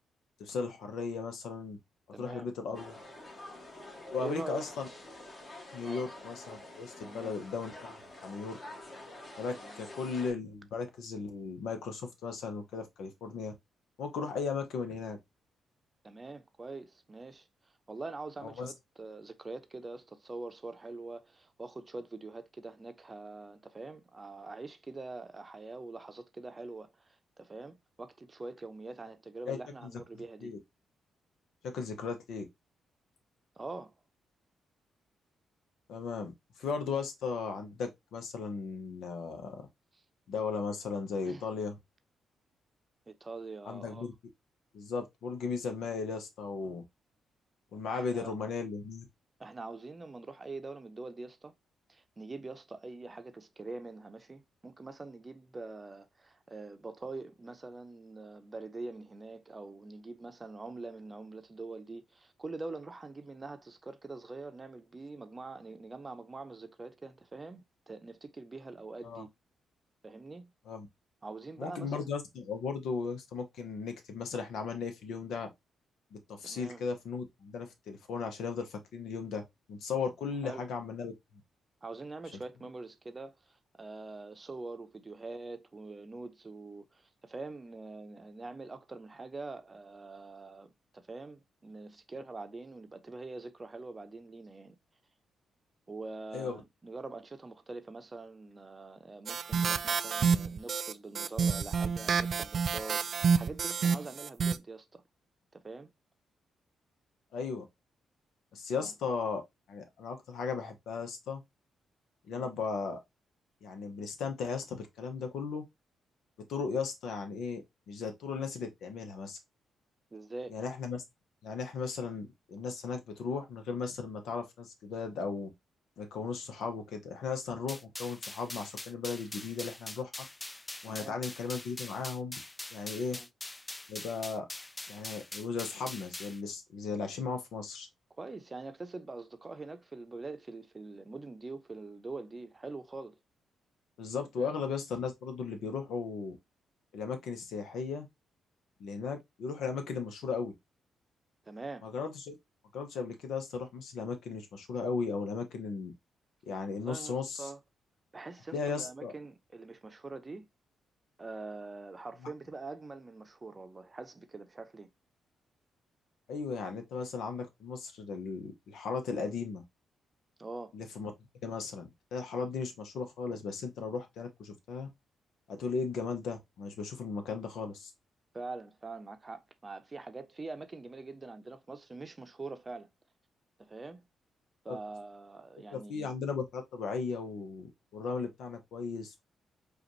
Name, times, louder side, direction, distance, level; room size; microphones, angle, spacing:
voice 1, 0.4-1.8 2.2-3.0 4.1-4.9 5.7-8.6 9.4-13.5 14.0-15.2 18.4-18.7 29.5-29.9 30.4-30.6 31.6-32.5 35.9-36.3 36.6-39.6 40.3-41.8 43.7-44.1 44.7-46.8 47.7-49.1 69.0-69.2 70.7-70.9 71.6-75.5 76.1-79.4 79.7-81.1 96.3-96.6 107.3-107.7 108.5-109.4 109.7-111.4 112.3-113.0 113.6-115.6 116.5-119.4 120.5-121.0 121.4-125.5 126.0-130.2 130.8-132.4 132.7-133.2 133.9-134.5 134.9-137.9 144.0-146.3 146.9-148.1 148.8-150.5 151.8-152.4 152.7-155.9 156.5-157.5 158.5-159.1 166.3-169.6 170.7-171.1 171.4-174.9 175.5-177.9 184.7-184.8 185.7-189.2, left 5 dB, 80° left, 0.9 m, -36 dB
voice 2, 2.1-2.5 3.8-4.6 5.8-6.1 7.0-7.4 9.6-9.8 16.0-17.5 17.9-30.5 33.6-33.9 41.2-41.5 43.1-44.1 47.9-48.3 49.4-51.5 51.9-69.3 70.0-70.5 71.2-72.1 76.4-76.8 80.4-80.6 81.8-94.8 95.9-105.0 105.5-105.9 108.8-108.9 112.3-112.5 120.1-120.6 130.9-131.2 133.1-133.3 138.2-143.2 144.4-144.6 151.5-151.9 156.7-157.6 158.1-160.5 161.2-164.9 170.4-170.7 178.3-182.9 183.6-184.0 184.6-186.1, right 3 dB, 30° right, 0.7 m, -44 dB
atmo centraal station, 2.7-10.3, left 1 dB, 40° left, 1.8 m, -48 dB
sound 1, 99.3-104.6, right 6 dB, 60° right, 0.3 m, -29 dB
sound 2, 127.7-136.4, left 2 dB, 20° left, 0.3 m, -43 dB
4.9 x 2.5 x 3.0 m
supercardioid pair, 60°, 0 cm